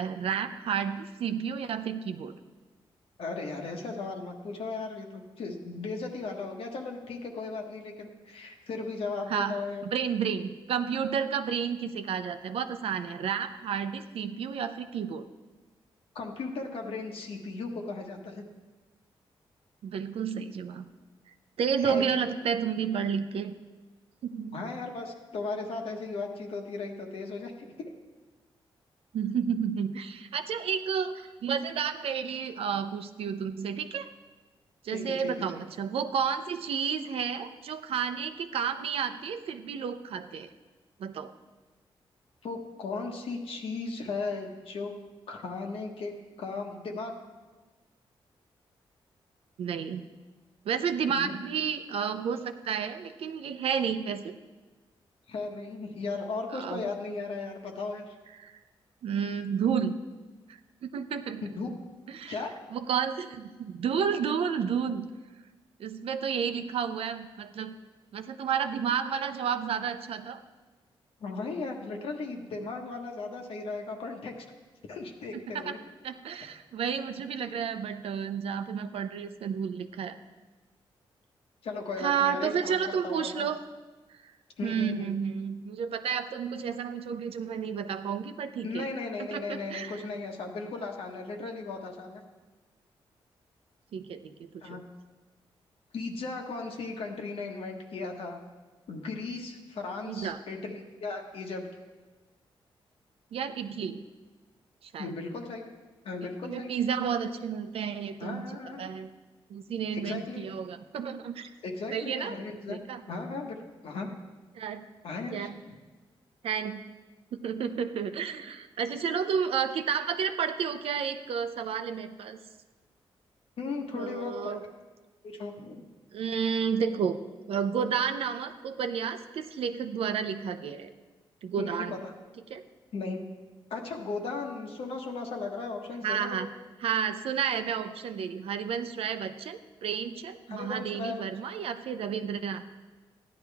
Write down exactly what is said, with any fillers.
RAM hard disk CPU या फिर keyboard? अरे यार ऐसा सवाल मत पूछो यार, ये तो बेइज्जती वाला हो गया। चलो ठीक है कोई बात नहीं, लेकिन फिर भी जवाब हाँ देता है। ब्रेन ब्रेन कंप्यूटर का ब्रेन किसे कहा जाता है? बहुत आसान है, रैम हार्ड डिस्क सीपीयू या फिर कीबोर्ड? कंप्यूटर का ब्रेन सीपीयू को कहा जाता है। बिल्कुल सही जवाब। तेज हो गया लगता है तुम भी पढ़ लिख के। हाँ यार बस तुम्हारे साथ ऐसी बातचीत होती रही तो तेज हो जाएगी। अच्छा एक मजेदार पहेली पूछती हूँ तुमसे, ठीक है? जैसे बताओ, अच्छा वो कौन सी चीज है जो खाने के काम नहीं आती फिर भी लोग खाते हैं? बताओ। वो कौन सी चीज है जो खाने के काम? दिमाग? नहीं, वैसे दिमाग भी आ, हो सकता है लेकिन ये है नहीं वैसे। है नहीं यार, और कुछ तो याद नहीं आ रहा यार, बताओ यार। धूल। क्या? वो कौन सी? धूल धूल धूल, इसमें तो यही लिखा हुआ है। मतलब वैसे तुम्हारा दिमाग वाला जवाब ज्यादा अच्छा था। वही यार, लिटरली दिमाग वाला ज्यादा सही रहेगा कॉन्टेक्स्ट देखते हुए। वही मुझे भी लग रहा है, बट जहाँ पे मैं पढ़ रही हूँ इसमें धूल लिखा है। चलो कोई हाँ तो फिर चलो तुम पूछ लो। हम्म मुझे पता है अब तुम कुछ ऐसा पूछोगे जो मैं नहीं बता पाऊंगी, पर ठीक है। नहीं नहीं नहीं नहीं नहीं नहीं कुछ नहीं ऐसा, बिल्कुल आसान है, लिटरली बहुत आसान है। ठीक है ठीक है पूछो। पिज्जा कौन सी कंट्री ने इन्वेंट किया था? ग्रीस, फ्रांस, इटली या इजिप्ट? यार इटली शायद। बिल्कुल सही, बिल्कुल। पिज्जा बहुत अच्छे मिलते हैं, ये तो मुझे पता है, उसी ने इन्वेंट किया होगा। सही है ना? हाँ हाँ बिल्कुल हाँ। अच्छा चलो तुम किताब वगैरह पढ़ते हो क्या? एक सवाल है मेरे पास। हम्म थोड़े बहुत पूछो। देखो, गोदान नामक उपन्यास किस लेखक द्वारा लिखा गया है? गोदान, ठीक है? नहीं, अच्छा गोदान सुना सुना सा लग रहा है, ऑप्शन? हाँ हाँ हाँ सुना है, मैं ऑप्शन दे रही हूँ। हरिवंश राय बच्चन, प्रेमचंद, महादेवी वर्मा या फिर रविंद्रनाथ?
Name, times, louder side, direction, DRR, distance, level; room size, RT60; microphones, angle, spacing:
voice 1, 0.0-2.3 9.3-9.6 9.8-15.3 19.8-20.9 21.6-23.5 24.2-24.6 29.1-34.1 34.8-40.5 41.0-41.3 49.6-50.0 50.7-54.3 56.5-56.8 58.4-58.5 59.0-60.0 60.8-61.4 62.1-62.4 62.7-65.1 65.8-67.7 68.1-70.4 75.5-75.8 76.0-80.2 82.0-83.6 84.6-88.9 89.2-90.0 93.9-94.8 100.0-100.4 103.3-104.1 104.8-105.1 106.4-108.5 108.8-109.1 109.5-111.5 111.9-112.4 112.7-113.0 114.5-114.9 115.3-115.6 116.4-116.8 117.3-122.4 123.9-124.6 126.1-127.2 127.5-130.9 131.4-132.0 132.5-132.6 136.0-136.5 136.8-142.6, right 7 dB, 80° right, 9 dB, 0.6 m, -31 dB
voice 2, 3.2-9.8 16.1-18.4 21.8-22.1 24.5-27.7 34.9-35.3 42.4-44.9 45.3-46.1 46.4-47.2 51.1-51.4 55.3-58.1 61.4-61.7 62.3-62.5 71.2-74.4 74.9-75.8 81.6-83.5 84.6-85.1 88.6-92.2 94.6-94.8 95.9-98.4 98.9-101.7 105.0-105.7 106.0-106.7 108.2-108.9 109.9-110.4 111.6-112.8 113.1-114.1 115.0-115.8 123.6-124.7 125.2-125.8 131.6-132.1 132.9-133.3 133.7-136.4 140.5-141.2, left 3 dB, 80° left, 2 dB, 1.4 m, -36 dB
14.5 x 10.5 x 3.5 m, 1.2 s
cardioid pair, 115°, 10 cm